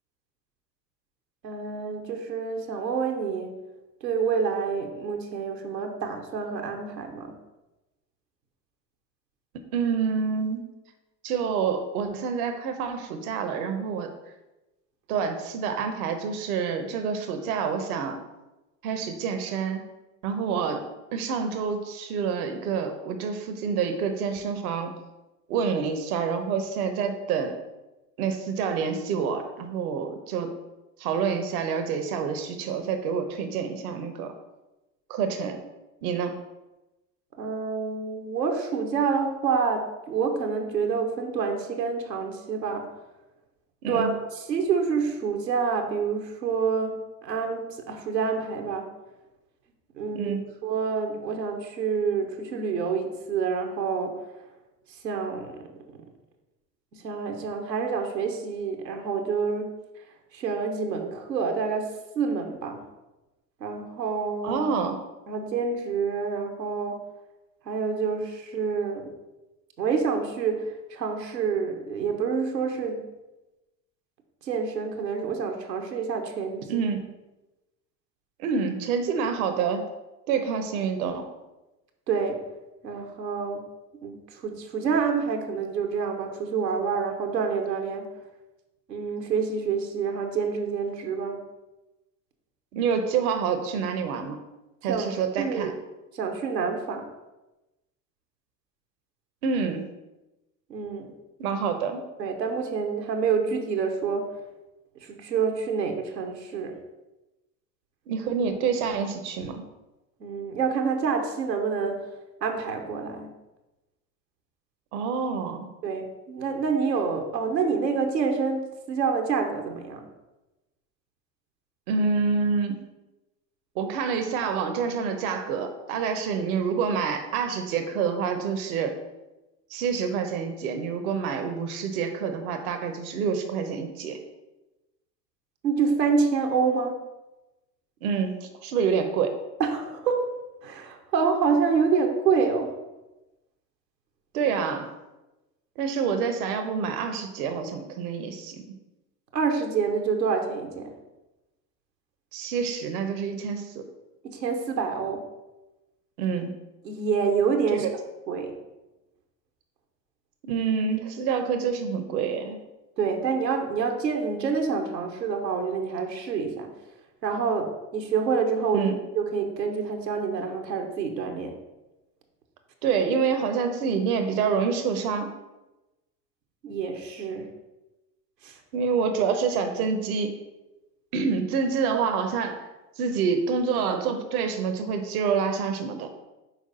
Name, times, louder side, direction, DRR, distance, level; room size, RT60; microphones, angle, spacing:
voice 1, 1.4-3.5 4.0-7.3 37.4-42.9 43.9-44.1 44.4-48.9 49.9-50.4 50.6-54.1 54.9-55.6 56.9-59.7 60.3-62.8 63.6-64.6 65.3-67.0 67.7-69.1 69.8-73.0 74.4-76.8 82.1-82.4 82.8-83.6 84.0-88.1 88.9-91.4 94.9-95.1 95.4-95.7 96.1-97.1 100.7-101.1 102.2-104.2 105.0-106.7 110.2-112.1 112.4-113.3 115.8-120.1 135.6-137.0 139.6-140.2 140.6-142.7 149.3-150.9 154.2-155.2 156.8-157.9 158.3-158.5 163.0-166.7 167.2-171.5 176.6-177.5 178.4-178.6, right 5 dB, 80° right, 3 dB, 0.9 m, -27 dB
voice 2, 9.7-10.6 11.2-14.1 15.1-18.2 18.8-19.8 20.2-20.8 21.1-24.9 25.5-27.6 28.2-30.6 31.0-34.3 35.1-35.6 36.0-36.3 43.8-44.1 50.1-50.4 64.4-65.0 76.7-77.1 78.4-79.8 80.3-81.3 92.7-94.4 94.8-95.7 99.4-99.9 101.4-102.0 108.1-109.7 114.9-115.7 121.9-122.8 123.8-129.0 129.7-134.2 138.0-139.3 144.3-144.9 145.8-148.6 152.3-153.8 156.2-156.6 157.7-157.9 160.4-162.6 168.7-169.0 172.8-175.3 178.7-180.4 181.1-182.7 183.0-186.1, right 6 dB, 60° right, 6 dB, 0.8 m, -27 dB
5.8 x 4.6 x 4.0 m, 1.0 s
figure-of-eight pair, 70°, 49 cm